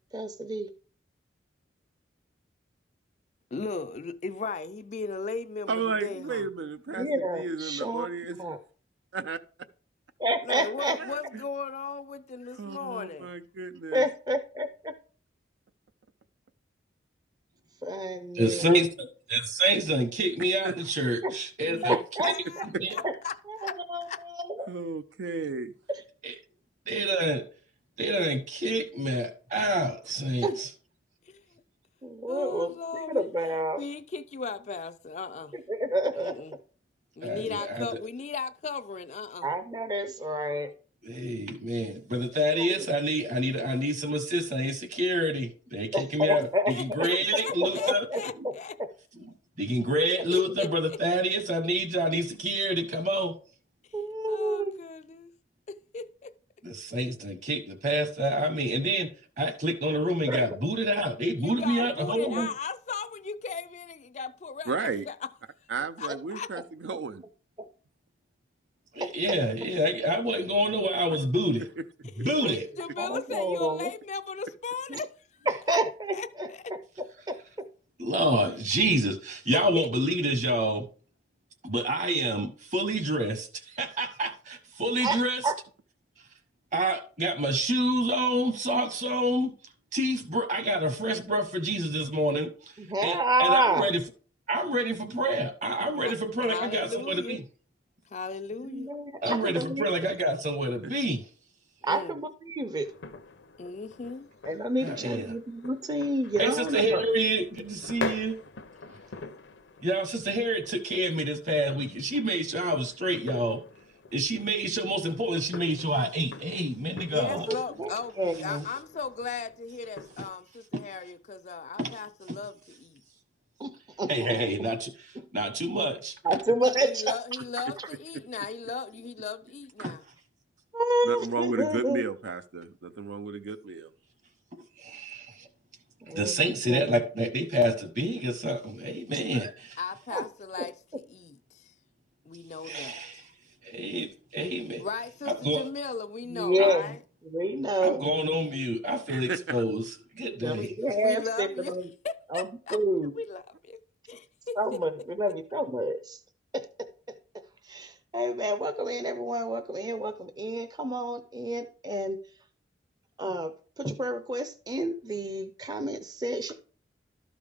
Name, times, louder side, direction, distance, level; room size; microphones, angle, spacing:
voice 1, 0.1-0.7 6.9-8.1 8.4-8.6 10.2-11.0 13.9-14.9 17.8-18.8 21.2-21.3 21.8-22.6 23.0-23.1 23.5-24.7 25.9-26.0 30.4-30.6 32.0-33.8 35.5-36.3 39.4-40.7 42.3-42.9 45.9-48.5 48.8-48.9 53.9-54.7 60.3-60.5 61.8-61.9 62.3-62.4 67.6-67.7 69.0-69.4 72.3-72.5 73.0-73.9 74.9-75.0 75.5-76.8 77.3-77.7 85.0-85.5 92.8-93.9 98.6-99.9 101.8-102.9 104.4-107.0 117.3-118.7 123.6-123.7 124.0-124.4 125.2-125.3 126.2-127.4 127.8-127.9 130.7-132.0 136.0-136.9 139.1-139.5 140.1-140.2 146.3-147.0 147.2-148.0 150.4-151.9 152.3-153.1 154.6-156.2 156.5-156.7 157.3-162.2 163.2-166.5, right 1 dB, 20° right, 0.5 m, -30 dB
voice 2, 3.5-5.7 6.0-6.5 10.5-13.3 21.7-21.9 22.2-22.7 22.9-23.7 24.0-24.2 31.3-31.4 32.3-33.2 33.8-35.5 36.2-36.5 37.2-39.5 46.7-48.7 50.3-51.0 54.3-55.3 55.7-56.3 61.4-65.3 66.0-66.5 72.2-75.1 75.7-75.8 76.1-76.7 79.8-79.9 95.9-97.4 98.1-98.9 101.9-102.1 103.6-104.3 117.1-123.0 126.6-130.0 139.8-140.7 141.1-141.7 142.3-143.2 144.8-146.9 150.5-150.7 151.0-151.7 152.0-152.8 153.1-153.8 154.1-154.8, left 5 dB, 35° left, 0.3 m, -36 dB
voice 3, 5.7-7.1 7.3-8.4 9.1-9.4 11.0-11.2 12.6-14.0 20.6-20.7 24.7-25.7 64.7-65.1 65.7-67.2 129.8-129.9 131.0-133.9 149.1-149.6, right 4 dB, 75° right, 0.5 m, -33 dB
voice 4, 18.3-21.9 22.8-22.9 26.2-26.3 26.9-27.4 28.0-30.7 37.2-37.9 41.0-46.4 46.8-48.0 49.6-53.3 56.6-59.1 59.4-62.5 68.9-71.7 72.2-72.6 78.0-80.8 81.6-85.4 86.7-89.5 89.9-92.5 93.0-94.0 94.5-97.4 99.2-101.2 104.8-105.3 106.4-108.4 109.8-113.6 114.1-117.5 120.7-120.8 121.8-121.9 122.3-122.4 124.1-124.9 125.3-126.1 129.8-129.9 134.8-135.5 136.1-139.8 142.6-143.2 143.6-144.8 145.3-145.7 146.6-146.7 147.8-149.8 150.1-150.7, right 1 dB, 40° right, 1.2 m, -28 dB
sound 1, 102.8-120.2, left 4 dB, 80° left, 0.7 m, -44 dB
12.5 x 5.1 x 3.5 m
head